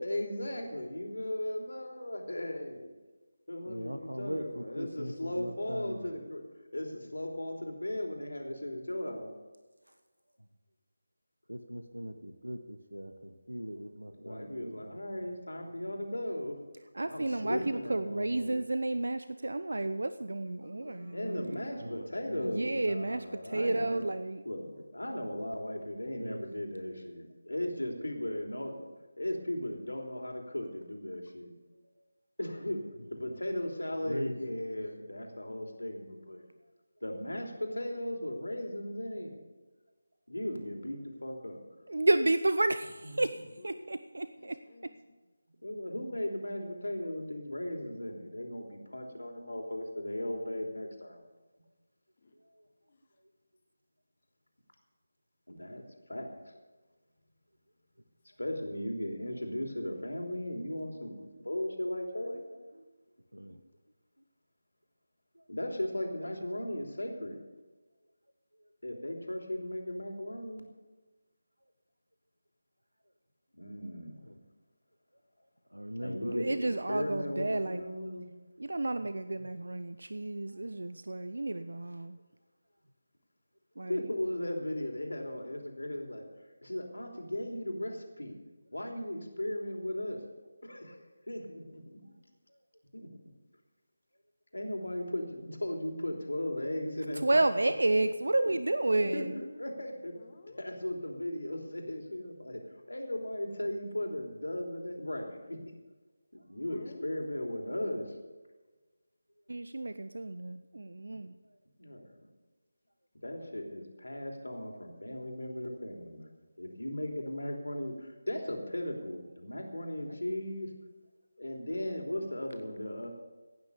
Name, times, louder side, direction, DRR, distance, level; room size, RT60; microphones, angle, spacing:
voice 1, 0.0-2.9 3.5-6.4 6.7-9.3 14.1-16.5 17.0-18.6 21.1-24.0 24.4-28.9 29.2-31.5 32.4-32.8 33.1-36.5 37.0-39.4 40.3-41.6 43.1-43.2 45.6-51.2 55.5-55.8 56.1-56.3 58.4-62.4 65.5-67.4 68.8-70.7 73.5-74.4 76.0-78.3 83.9-86.3 86.6-88.4 88.7-90.2 90.6-92.0 92.9-93.1 94.5-97.7 98.0-98.1 99.1-100.1 100.6-102.6 102.9-105.6 106.3-108.1 111.8-112.1 113.2-120.7 121.4-123.1, left 1 dB, 70° left, 2 dB, 3.2 m, -37 dB
voice 2, 3.6-6.2 9.9-10.0 11.5-15.3 15.6-16.0 17.3-17.7 21.8-22.9 26.1-26.5 32.0-32.1 33.2-33.4 34.0-34.6 52.3-52.7 53.2-53.3 60.9-61.5 61.8-62.8 63.3-63.6 65.3-65.5 66.2-66.3 68.5-68.7 74.2-74.4 75.1-75.2 75.7-76.5 79.4-79.5 81.9-82.0 92.5-92.6 111.4-111.6 113.3-113.4 120.0-120.2, equal, 85° right, 8 dB, 1.3 m, -43 dB
voice 3, 16.9-21.6 22.4-24.4 41.9-43.4 43.6-44.6 76.3-77.8 78.6-82.2 83.8-84.0 97.2-99.4 109.5-111.3, right 2 dB, 60° right, 11 dB, 0.6 m, -31 dB
voice 4, 20.6-21.6 43.6-43.9 44.4-45.2 52.2-52.4 52.9-53.0 63.5-63.6 100.1-100.6 105.4-105.5 106.7-107.2, left 3 dB, 35° left, 4 dB, 1.9 m, -53 dB
15.5 x 9.5 x 6.9 m, 1.3 s
figure-of-eight pair, 160°, 0 cm